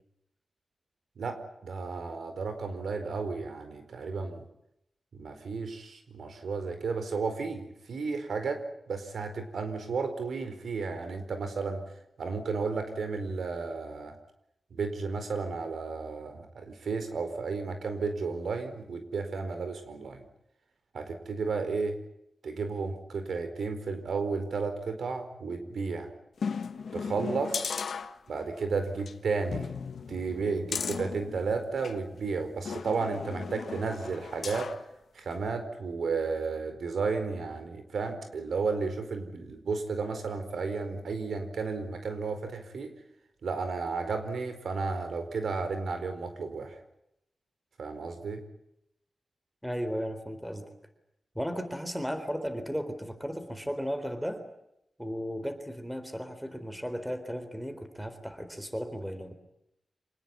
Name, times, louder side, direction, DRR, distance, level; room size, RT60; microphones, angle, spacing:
voice 1, 1.6-4.4 5.1-11.8 12.2-14.2 14.7-20.2 20.9-22.0 22.4-26.1 26.9-27.8 28.3-29.7 30.1-34.7 35.1-42.9 43.4-46.8 47.8-48.4, right 4 dB, 85° right, 8 dB, 4.6 m, -33 dB
sound 1, 26.4-28.6 29.0-29.1 29.5-32.0 32.7-34.9 35.3-35.4, left 6 dB, 75° left, 1.6 m, -36 dB
voice 2, 49.6-50.7 51.4-54.4 55.0-59.3, equal, ahead, 9 dB, 3.9 m, -35 dB
26.5 x 19.5 x 9.7 m, 0.81 s
wide cardioid pair, 120°, 0 cm